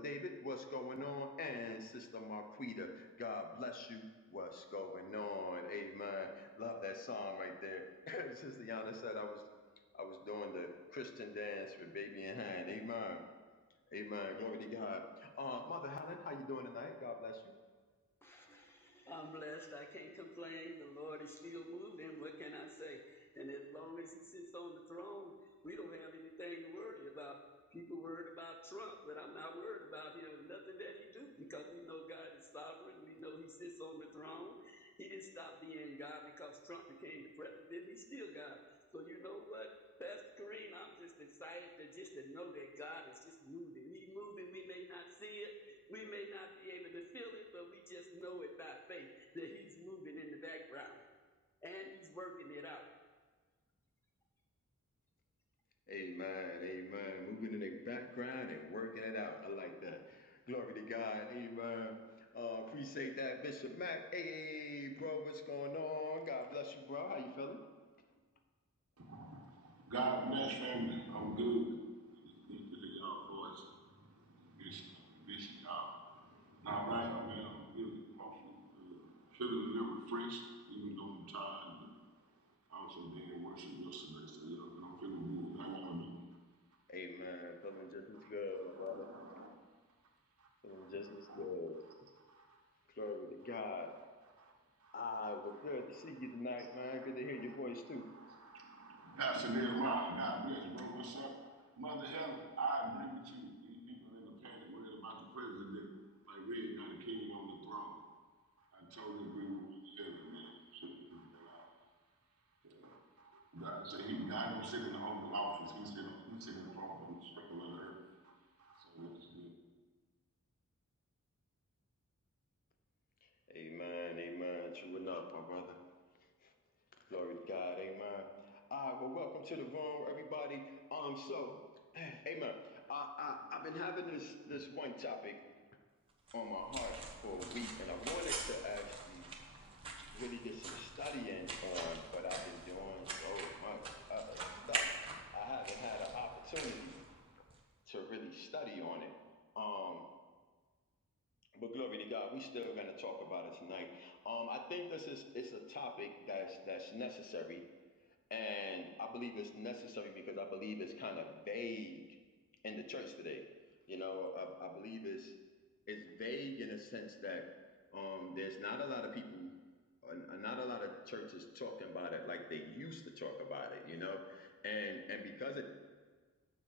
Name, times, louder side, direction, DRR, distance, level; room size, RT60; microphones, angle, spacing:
voice 1, 0.0-9.4 9.9-13.2 13.9-17.5 55.9-67.6 86.9-89.5 90.6-91.8 92.9-94.0 94.9-98.1 123.2-125.8 126.4-126.5 127.0-131.6 131.9-135.6 136.3-139.3 140.1-144.9 145.3-146.9 147.9-149.1 149.6-150.0 151.5-157.6 158.3-162.2 162.6-163.5 163.9-165.3 165.9-167.5 167.9-169.5 170.0-175.6, left 3 dB, 40° left, 7 dB, 0.7 m, -43 dB
voice 2, 18.2-25.3 25.6-27.4 27.7-38.6 38.9-39.7 40.0-51.0 51.6-52.8, equal, 10° left, 2 dB, 0.9 m, -49 dB
voice 3, 69.0-81.9 82.7-86.1 88.8-89.5 90.7-90.9 91.3-91.5 92.3-92.6 94.4-94.5 94.8-95.0 97.0-97.6 98.1-105.9 106.2-108.1 108.7-111.7 112.6-117.9 118.2-118.3 118.6-119.5, right 2 dB, 85° right, 1 dB, 1.4 m, -43 dB
sound 1, 136.3-147.6, right 3 dB, 25° right, 1.0 m, -46 dB
7.4 x 6.3 x 6.6 m, 1.4 s
head